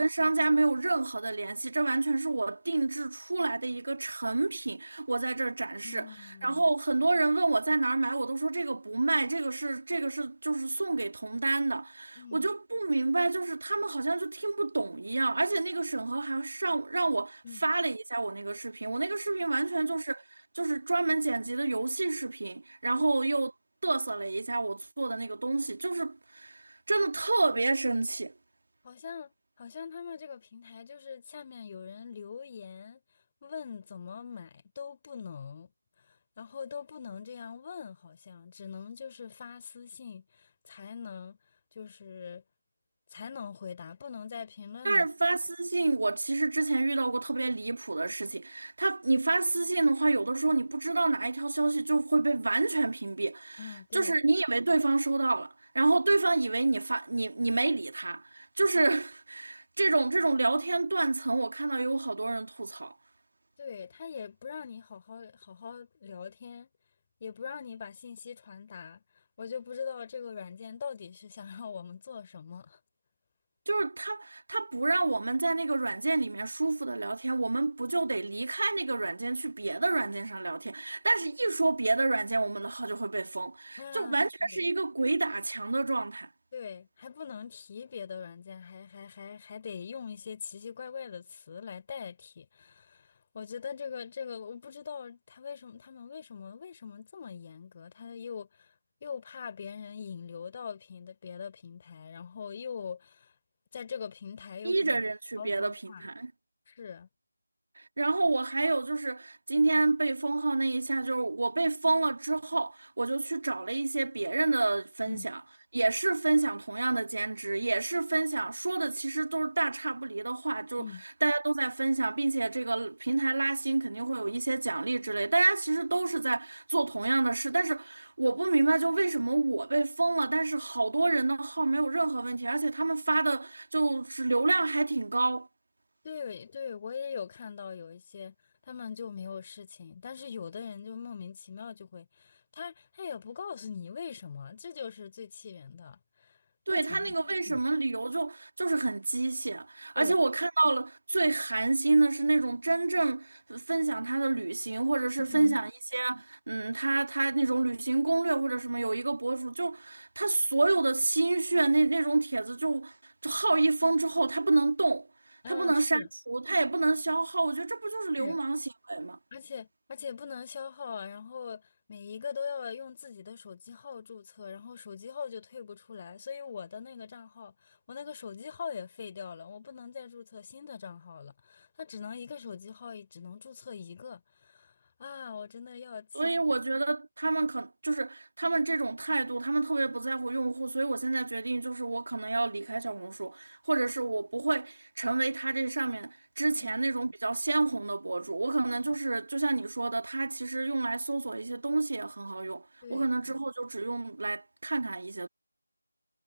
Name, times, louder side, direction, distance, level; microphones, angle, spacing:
voice 1, 0.0-20.2 20.5-23.5 23.8-28.3 44.8-53.7 53.9-62.9 73.7-86.3 104.6-106.3 108.0-115.4 115.7-120.9 121.2-135.5 146.7-165.1 165.5-169.2 186.1-202.6 202.9-205.3, right 2 dB, 50° right, 2.3 m, -28 dB
voice 2, 5.8-6.6 12.2-12.5 17.4-17.6 19.5-19.8 22.9-23.0 28.8-33.0 33.4-35.7 36.4-41.4 41.8-42.4 43.1-45.1 53.6-54.1 63.6-66.7 67.2-69.0 69.4-72.8 83.8-84.6 86.5-93.1 93.3-98.7 99.0-103.3 103.7-105.0 105.4-106.1 106.7-107.1 115.1-115.3 120.8-121.0 133.9-134.0 136.0-138.3 138.6-146.4 146.7-147.6 150.0-150.2 155.2-155.6 165.4-166.1 168.2-168.4 169.3-184.7 185.0-186.3 196.6-196.8 202.8-203.4, left 7 dB, 25° left, 3.4 m, -42 dB
figure-of-eight pair, 165°, 0 cm